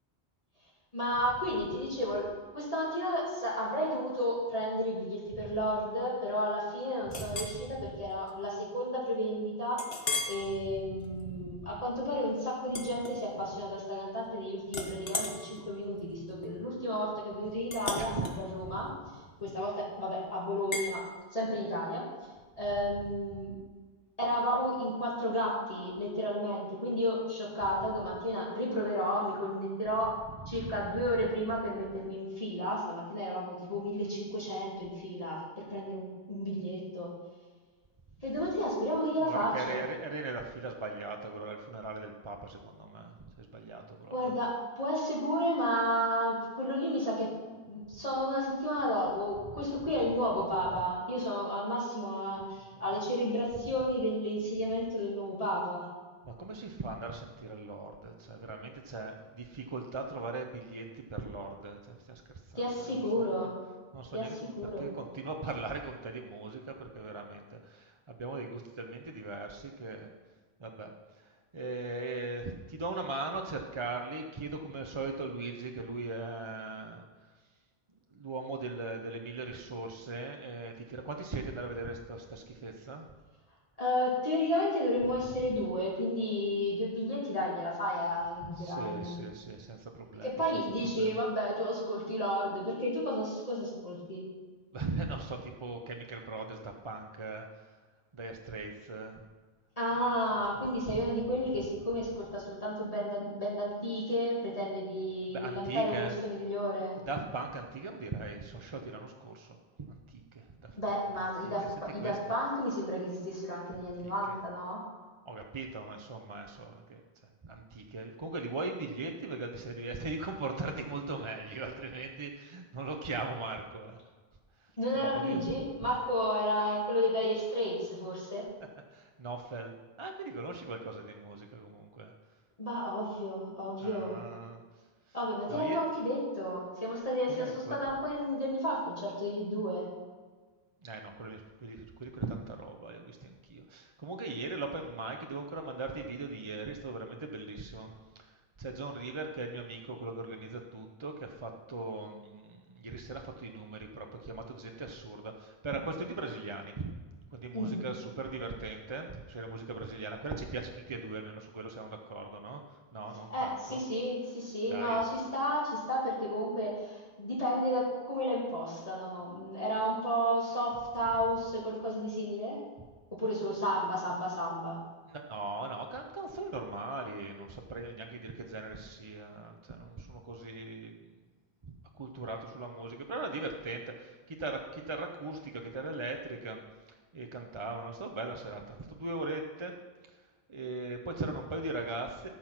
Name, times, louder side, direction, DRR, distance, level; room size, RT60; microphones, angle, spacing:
voice 1, 0.9-9.8 10.3-18.9 19.4-21.0 21.3-22.0 22.6-23.5 24.2-30.2 30.5-37.1 38.2-39.8 44.1-47.3 47.7-55.9 62.5-63.5 64.1-64.9 83.8-89.2 90.2-94.2 99.8-106.9 110.7-114.8 124.8-128.5 132.6-134.2 135.1-139.9 157.5-157.8 163.3-172.6 173.2-174.8, equal, 35° left, -7 dB, 2.6 m, -32 dB
Chink clink, 7.1-7.6 8.1-8.3 8.7-8.8 9.8-10.4 10.9-11.2 12.7-13.6 13.9-14.3 14.7-19.8 20.7-20.9, left 3 dB, 65° left, 1.5 m, -38 dB
voice 2, 7.1-7.9 11.0-11.7 18.0-18.3 18.6-18.8 30.4-30.7 39.2-44.3 49.6-49.7 52.7-53.0 56.2-62.2 62.5-63.3 63.9-70.1 70.6-77.1 78.1-83.1 88.6-90.3 91.0-91.2 94.7-97.7 98.1-99.2 100.9-101.0 105.2-106.2 107.1-111.0 111.4-111.5 112.0-112.2 114.0-114.4 115.2-117.0 117.4-124.0 124.6-124.7 124.9-125.5 128.9-129.7 130.0-132.1 133.8-134.6 135.1-135.2 135.5-135.8 137.3-137.8 140.8-156.9 157.3-162.6 162.9-163.8 164.7-165.0 175.1-180.9 181.6-186.6 186.9-189.8 190.1-190.2 190.5-192.3, right 3 dB, 30° right, 3 dB, 0.7 m, -40 dB
13.5 x 6.1 x 5.8 m, 1.4 s
omnidirectional pair, 1.1 m